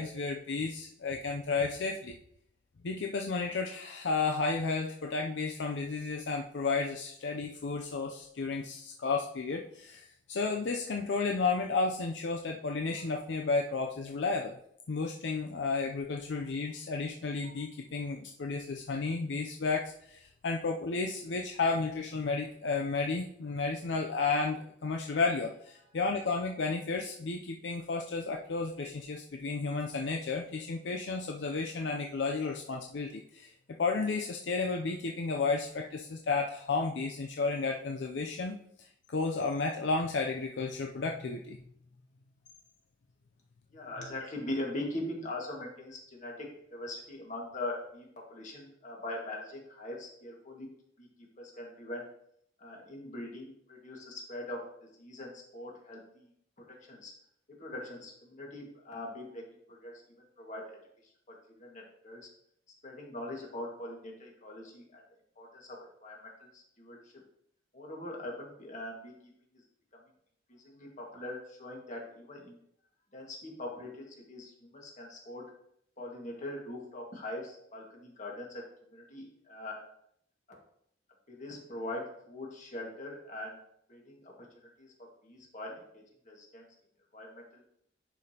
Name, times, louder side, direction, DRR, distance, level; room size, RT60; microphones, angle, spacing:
voice 1, 0.0-2.2 2.8-14.6 14.9-38.6 39.1-41.6, left 4 dB, 70° left, 2 dB, 0.5 m, -32 dB
voice 2, 43.7-50.7 51.0-51.1 51.4-52.1 52.6-56.3 56.6-57.1 57.5-60.0 60.4-60.8 61.3-62.3 62.8-67.1 67.7-69.1 69.5-69.6 70.5-72.6 73.1-75.5 76.0-78.7 78.9-79.9 81.3-83.6 83.9-84.5 84.8-86.7 87.1-87.7, left 1 dB, 40° left, -1 dB, 1.8 m, -42 dB
10.5 x 5.1 x 2.9 m, 0.70 s
head